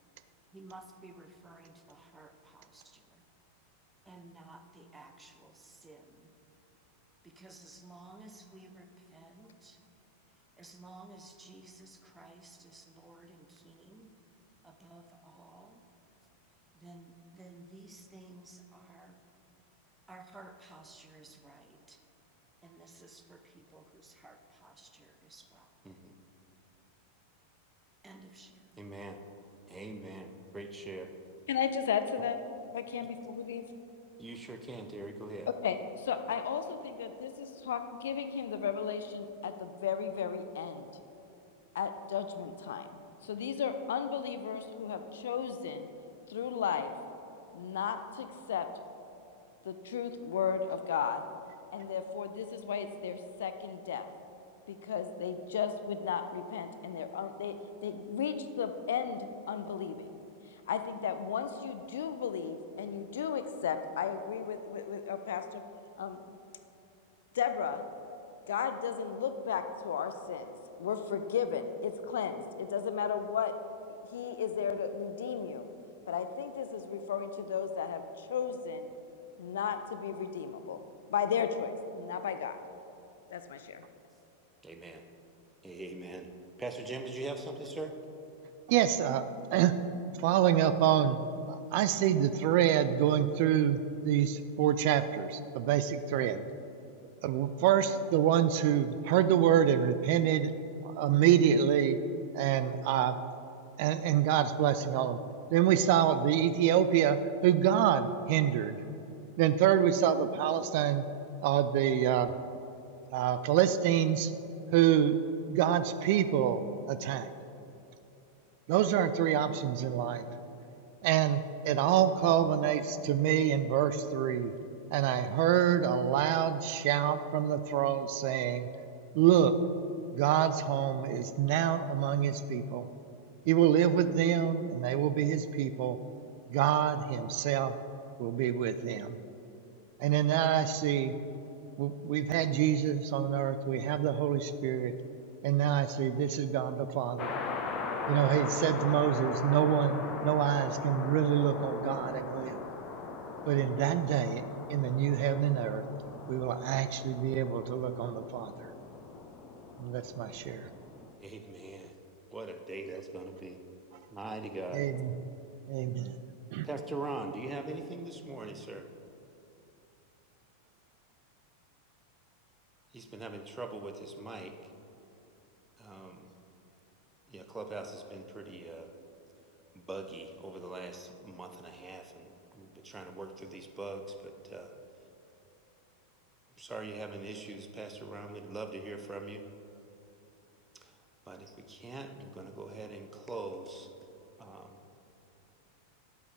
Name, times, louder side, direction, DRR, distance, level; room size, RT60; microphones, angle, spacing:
voice 1, 0.5-3.2 4.1-6.3 7.2-9.8 10.6-14.1 14.6-15.8 16.7-19.2 20.1-22.0 22.6-26.1 28.0-29.2 29.7-31.1 32.2-32.3 34.2-35.5 84.6-85.0 85.6-86.3 86.6-87.9 161.2-162.0 162.3-163.6 164.1-164.8 166.6-168.9 172.9-174.7 175.8-176.3 177.3-178.9 179.7-184.7 186.6-189.4 190.7-191.0 191.3-193.9 194.4-194.8, right 2 dB, 10° right, 5 dB, 0.8 m, -44 dB
voice 2, 31.5-32.4 32.7-33.6 35.6-40.9 41.7-45.9 46.3-46.9 47.5-48.7 49.6-51.2 51.7-54.1 54.7-57.5 57.8-60.2 60.5-65.6 66.0-66.4 67.3-67.8 68.5-73.5 74.1-75.7 76.1-78.9 79.4-80.8 81.1-82.6 83.3-83.8, left 7 dB, 60° left, 10 dB, 0.4 m, -34 dB
voice 3, 88.7-89.2 89.5-89.8 90.2-91.2 91.5-93.8 94.0-96.4 97.2-100.5 100.8-102.0 102.3-103.2 103.8-105.2 105.5-108.8 109.4-111.0 111.4-112.3 113.1-114.3 114.7-115.2 115.5-117.3 118.7-120.2 121.0-124.5 124.9-128.7 129.1-129.5 130.1-132.9 133.5-136.0 136.5-137.7 138.2-139.2 140.0-141.2 141.8-144.9 145.4-147.4 148.1-152.6 153.5-155.8 156.3-158.7 159.8-160.7 164.7-165.1 165.7-166.2 166.5-166.7, right 10 dB, 50° right, 12 dB, 0.3 m, -27 dB
sound 1, 147.2-161.1, left 4 dB, 35° left, 0.8 m, -40 dB
11.0 x 8.2 x 3.4 m, 2.9 s
figure-of-eight pair, 90°, 0 cm